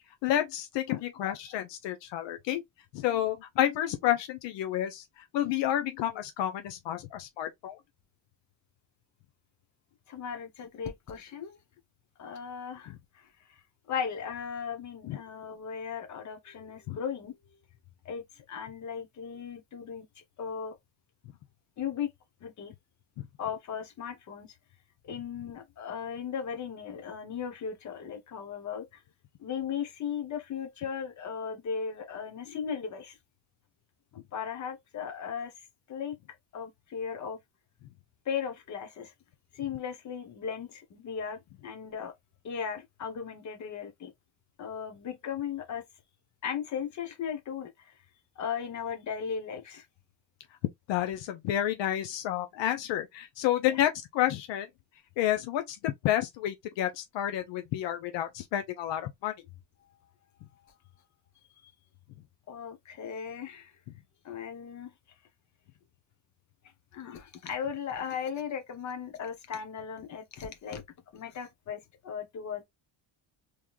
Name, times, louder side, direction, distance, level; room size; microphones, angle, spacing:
voice 1, 0.2-2.6 2.9-7.8 16.9-17.0 50.9-54.7 55.2-59.3, left 12 dB, 75° left, 0.8 m, -30 dB
voice 2, 10.1-11.6 12.2-13.6 13.9-17.3 18.0-20.8 21.8-22.1 22.4-22.7 23.4-24.6 25.0-29.0 29.4-33.2 34.1-37.4 38.2-39.1 39.5-42.1 42.4-44.1 44.6-45.8 46.4-48.0 48.3-49.9 53.6-53.8 59.8-60.1 60.5-60.8 61.6-61.7 62.5-63.7 64.2-64.9 66.9-70.8 71.1-72.6, left 7 dB, 40° left, 1.2 m, -37 dB
3.7 x 3.2 x 2.5 m
cardioid pair, 175°, 44 cm